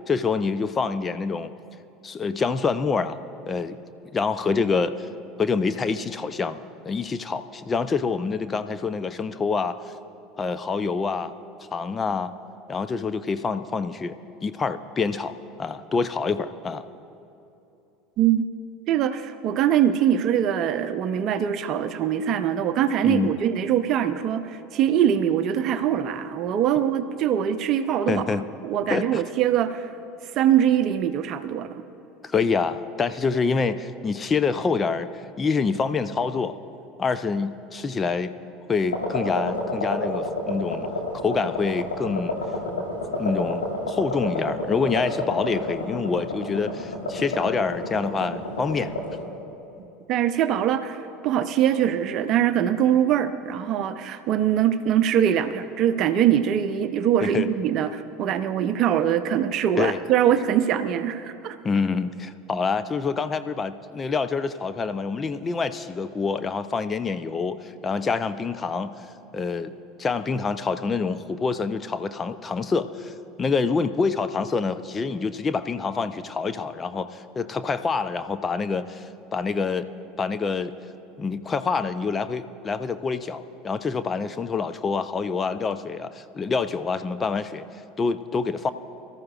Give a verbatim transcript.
这时候你就放一点那种呃姜蒜末啊，呃，然后和这个和这个梅菜一起炒香，一起炒。然后这时候我们的刚才说那个生抽啊，呃蚝油啊、糖啊，然后这时候就可以放放进去一块儿煸炒啊，多炒一会儿啊。嗯。这个我刚才你听你说这个，我明白就是炒炒梅菜嘛。那我刚才那个，我觉得你那肉片儿，你说切一厘米，我觉得太厚了吧？我我我这个我吃一块我都饱了，我感觉我切个三分之一厘米就差不多了。可以啊，但是就是因为你切的厚点儿，一是你方便操作，二是你吃起来会更加更加那个那种口感会更那种厚重一点。如果你爱吃薄的也可以，因为我就觉得切小点儿，这样的话方便。但是切薄了不好切，确实是，但是可能更入味儿。然后我能能吃个一两片，这感觉你这一如果是一厘米的，我感觉我一片我都可能吃不完，虽然我很想念。嗯，好了，就是说刚才不是把那个料汁儿都炒出来了吗？我们另另外起个锅，然后放一点点油，然后加上冰糖，呃。加上冰糖炒成那种琥珀色，就炒个糖糖色。那个如果你不会炒糖色呢，其实你就直接把冰糖放进去炒一炒，然后它快化了，然后把那个把那个把那个你快化了，你就来回来回在锅里搅，然后这时候把那个生抽、老抽啊、蚝油啊、料水啊、料酒啊什么半碗水都都给它放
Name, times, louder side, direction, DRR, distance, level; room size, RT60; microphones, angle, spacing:
voice 1, 0.1-1.5 2.0-3.2 3.5-3.8 4.1-5.1 5.4-6.6 6.8-9.8 10.4-11.3 11.7-12.3 12.7-14.2 14.4-16.9 23.0-23.3 28.1-28.4 28.9-29.2 32.2-35.1 35.4-36.6 37.0-38.3 38.7-40.9 41.2-42.4 43.2-48.9 57.2-57.5 59.8-60.0 61.6-68.9 69.3-69.7 70.0-73.1 73.4-79.9 80.2-80.7 81.2-87.6 88.0-88.7, left 4 dB, 25° left, 11 dB, 0.5 m, -26 dB
voice 2, 18.2-18.5 18.9-28.2 28.6-29.9 30.3-31.7 50.1-61.6, right 10 dB, 45° right, 11 dB, 0.7 m, -23 dB
Ben Shewmaker - Coffee Brewing, 38.9-49.2, left 1 dB, 80° left, 2.6 m, -30 dB
23.5 x 13.5 x 2.5 m, 2.9 s
figure-of-eight pair, 70°, 0 cm